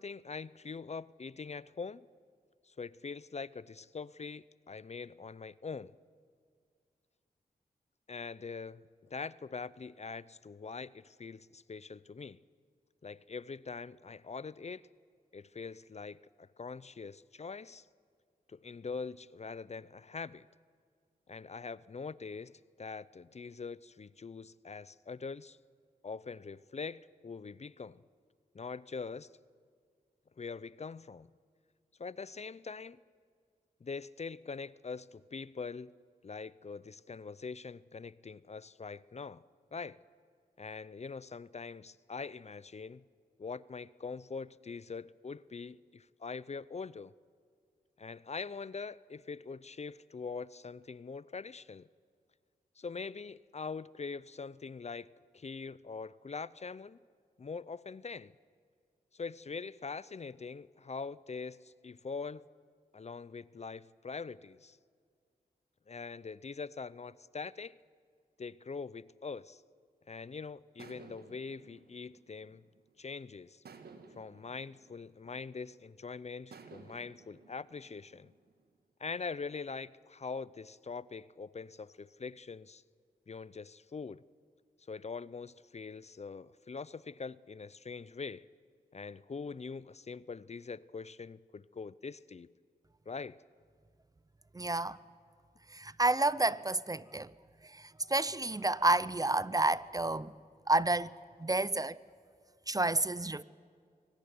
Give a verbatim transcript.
Thing I grew up eating at home, so it feels like a discovery I made on my own. And uh, that probably adds to why it feels special to me. Like every time I ordered it, it feels like a conscious choice to indulge rather than a habit. And I have noticed that desserts we choose as adults often reflect who we become, not just where we come from. So at the same time, they still connect us to people like uh, this conversation connecting us right now, right? And you know, sometimes I imagine what my comfort dessert would be if I were older. And I wonder if it would shift towards something more traditional. So maybe I would crave something like kheer or gulab jamun more often then. So it's very fascinating how tastes evolve along with life priorities. And uh, deserts are not static, they grow with us. And you know, even the way we eat them changes from mindful, mindless enjoyment to mindful appreciation. And I really like how this topic opens up reflections beyond just food. So it almost feels uh, philosophical in a strange way. And who knew a simple desert question could go this deep, right? Yeah, I love that perspective, especially the idea that um, adult desert choices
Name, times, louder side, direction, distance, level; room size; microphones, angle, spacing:
voice 1, 0.0-2.1 2.7-5.9 8.1-8.8 9.1-12.4 13.0-14.8 15.3-17.9 18.5-20.5 21.3-22.5 22.8-25.6 26.0-28.0 28.5-29.3 30.4-31.3 32.0-33.0 33.8-35.9 36.2-39.4 39.7-40.0 40.6-43.0 43.4-47.1 48.0-51.9 52.8-55.1 55.3-57.0 57.4-58.3 59.1-62.4 62.9-64.8 65.9-67.8 68.4-69.6 70.1-72.6 73.0-73.6 74.1-78.3 79.0-82.8 83.3-84.2 84.9-88.5 88.9-92.5 93.1-93.4, left 4 dB, 45° left, 0.6 m, -43 dB
sound 1, 70.8-73.1 73.7-75.8 76.5-78.8, right 4 dB, 90° right, 1.7 m, -56 dB
voice 2, 94.5-95.0 95.7-97.3 97.7-100.3 100.7-101.1 101.4-102.0 102.7-103.4, right 2 dB, 25° right, 0.6 m, -30 dB
24.5 x 18.0 x 9.7 m
cardioid pair, 55°, 16 cm